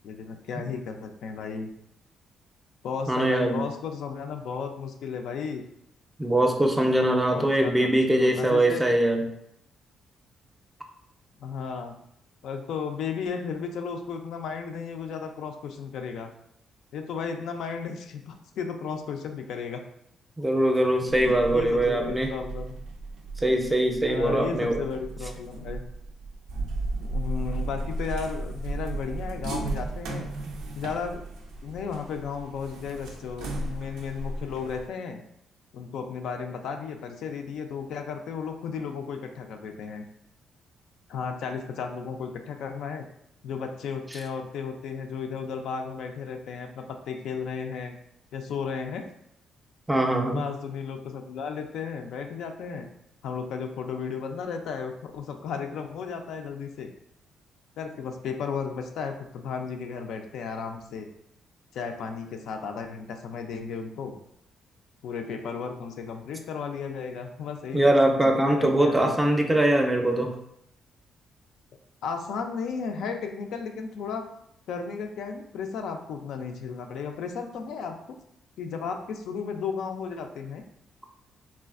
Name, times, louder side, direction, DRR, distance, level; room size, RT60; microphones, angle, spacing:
voice 1, 0.0-1.7 2.8-5.7 7.1-8.8 11.4-12.0 12.4-16.3 16.9-19.8 21.2-22.8 24.0-25.8 27.0-30.3 30.8-31.3 31.6-35.2 35.7-40.0 41.1-43.1 43.4-47.9 48.3-49.1 50.3-52.9 53.2-56.9 57.8-61.1 61.7-64.2 65.0-69.2 72.0-74.3 74.7-78.0 78.6-80.6, left 6 dB, 75° left, 5 dB, 0.3 m, -34 dB
voice 2, 3.1-3.6 6.2-9.2 20.4-22.3 23.4-24.8 49.9-50.4 67.7-70.3, right 1 dB, 10° right, 3 dB, 0.4 m, -22 dB
sound 1, 21.1-34.9, right 2 dB, 90° right, 0.4 m, -35 dB
3.2 x 2.4 x 2.4 m, 0.75 s
cardioid pair, 90°, 0 cm